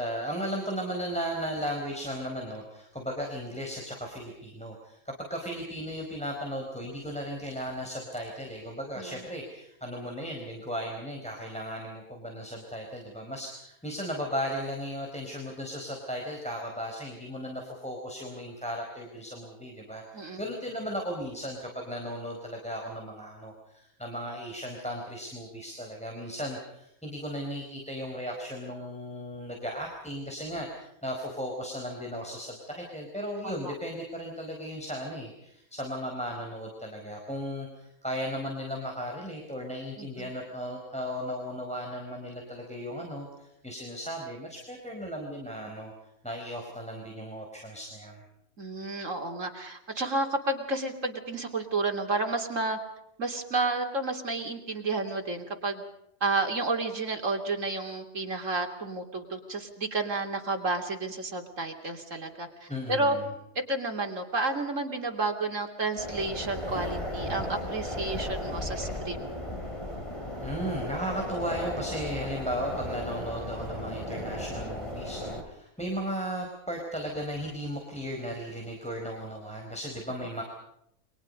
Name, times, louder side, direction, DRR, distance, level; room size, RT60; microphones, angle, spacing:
voice 1, 0.0-45.9 46.2-48.2 62.7-63.3 70.4-80.4, equal, 5° left, 0 dB, 4.6 m, -36 dB
voice 2, 33.4-33.7 40.0-40.3 48.6-52.8 53.2-55.8 56.2-63.2 63.6-69.2, right 2 dB, 55° right, 3 dB, 3.6 m, -31 dB
sound 1, 66.0-75.4, left 1 dB, 20° left, 3.9 m, -35 dB
29.5 x 24.5 x 5.3 m, 0.77 s
omnidirectional pair, 1.5 m